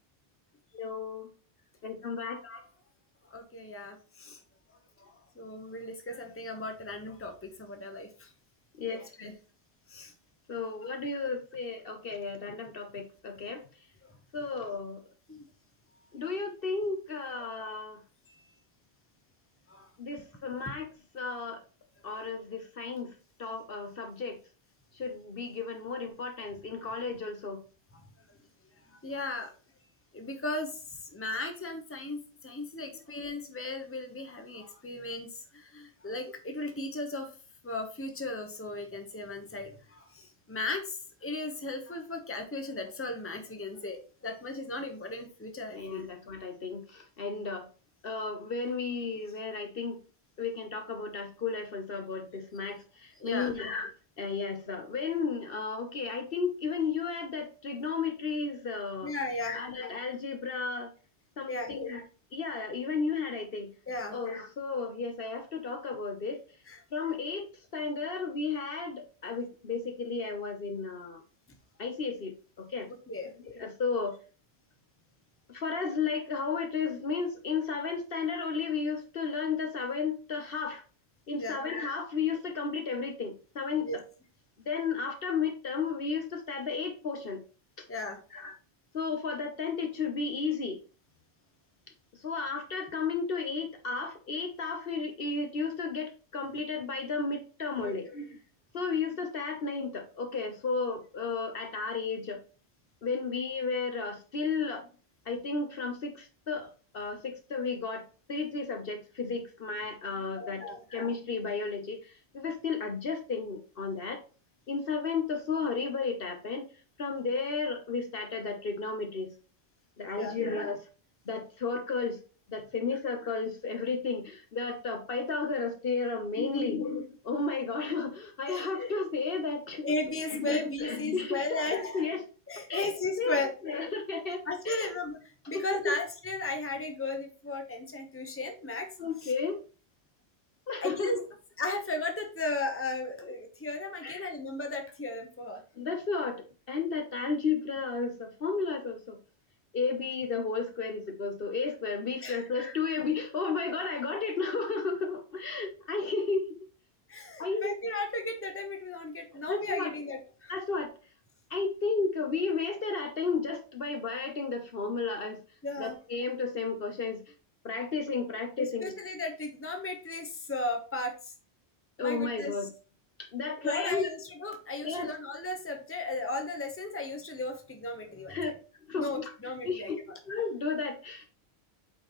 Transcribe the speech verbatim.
Hello, welcome back. Okay, yeah. So we'll discuss something about random topics about our life. Yes. Experience. So, what do you say? Okay, random topics. Okay. So, do you think uh, this maths uh, or is this science top, uh, subjects should be given more importance in college also? Yeah, because maths and science science is experience where we'll be having experience, like it will teach us of uh, future. So we can say one side. Maths it is helpful for calculation. That's all. Maths we can say that much is not important in future. I Yeah, feel. that's what I think. And uh, uh, when we, where I think we can talk about our school life also about this max. When, Yeah. uh, yes, uh, when, uh, okay, I think even you had that trigonometries, uh, Yeah, yeah, and that algebra, yeah, something. Yeah, even you had, I think. yeah. Oh, so yes, I have to talk about this. From eighth standard, we had, I was basically, I was in uh, I C S E, okay. Okay. So for us, like how it is means in seventh standard only we used to learn the seventh half. In Yeah. seventh half we used to complete everything. Seventh. Yes. Then after midterm we used to start the eighth portion. Yeah. So for the tenth it should be easy. So after coming to eighth half, eighth half it, it used to get completed by the midterm only. So we used to start ninth. Okay, so uh, at our age, when we were uh, still, I think from sixth, uh, sixth we got three three subjects: physics, my uh, that chemistry, biology. We were still adjusting on that. In seventh, so horrible it happened. From there, we started the trigonometries, the Yeah. algebras, that circles, that semicircles, everything, that uh, Pythagoras theorem mainly. Oh my God, I have to say that. A B square, B C square, and Yes, A C square. I still remember because last year I had a girl for tenth standard tuition, Max. okay. I guess I have forgotten the uh, theorem again. I remember that theorem for her. That's what. And that algebra is the formulas also. A B the whole square is equals to A square, B square plus two A B. Oh my God, I got it now. I, I, When we not to get that time, it will not get. Now we that's are what. getting that. That's what. I think we wasted our time just by writing the formulas that Yeah. same to same questions, practicing, practicing. Especially the trigonometry's uh, parts. My Oh my God. goodness. That What I triangle, used to do, I used to yes. learn all the subject, uh, all the lessons. I used to learn trigonometry one side. No, trigonometry I We cannot. do that.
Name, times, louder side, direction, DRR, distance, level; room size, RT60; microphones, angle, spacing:
voice 1, 0.7-1.3 1.8-2.4 8.8-9.3 10.5-13.6 14.3-15.0 16.1-18.0 20.0-20.9 21.1-21.6 22.0-23.1 23.4-24.4 25.0-27.6 45.7-47.6 48.0-50.0 50.4-53.9 54.2-59.1 59.5-60.9 61.4-62.0 62.3-63.7 64.1-66.4 66.9-71.2 71.8-72.9 73.5-74.1 75.5-80.8 81.3-83.9 84.7-87.4 88.3-88.5 88.9-90.8 92.2-98.4 98.7-102.4 103.0-104.9 105.3-112.0 112.3-114.2 114.7-116.7 117.0-119.3 120.0-120.8 121.3-122.2 122.5-129.9 130.3-132.2 132.7-132.9 133.2-133.4 133.6-134.9 135.5-136.0 139.0-139.6 140.7-141.1 144.0-144.3 145.8-149.2 149.7-156.5 157.4-157.8 159.5-159.9 160.5-160.9 161.5-165.4 165.8-167.2 167.6-168.9 172.0-172.7 173.3-174.1 174.8-175.1 178.3-178.5 178.9-179.2 179.6-180.0 180.3-181.3, left 4 dB, 55° left, 6 dB, 1.1 m, -33 dB
voice 2, 3.3-4.4 5.0-8.3 8.8-9.3 9.9-10.1 10.6-10.7 15.3-15.4 19.7-19.9 22.1-22.3 28.9-29.5 30.1-37.3 37.6-46.1 53.2-53.5 59.0-59.6 61.5-61.7 63.9-64.2 66.7-66.8 73.1-73.3 81.4-81.6 83.8-84.0 87.9-88.2 97.8-97.9 110.4-110.8 120.2-120.4 126.4-126.6 128.5-128.7 129.8-131.9 132.5-133.5 134.5-135.2 135.5-138.9 139.2-139.3 140.8-141.2 141.6-145.6 152.2-152.4 157.1-160.5 165.6-166.0 168.6-171.3 172.0-172.5 173.6-178.5 179.0-179.9, left 2 dB, 10° left, 5 dB, 1.0 m, -36 dB
8.4 x 4.5 x 3.1 m, 0.36 s
omnidirectional pair, 1.1 m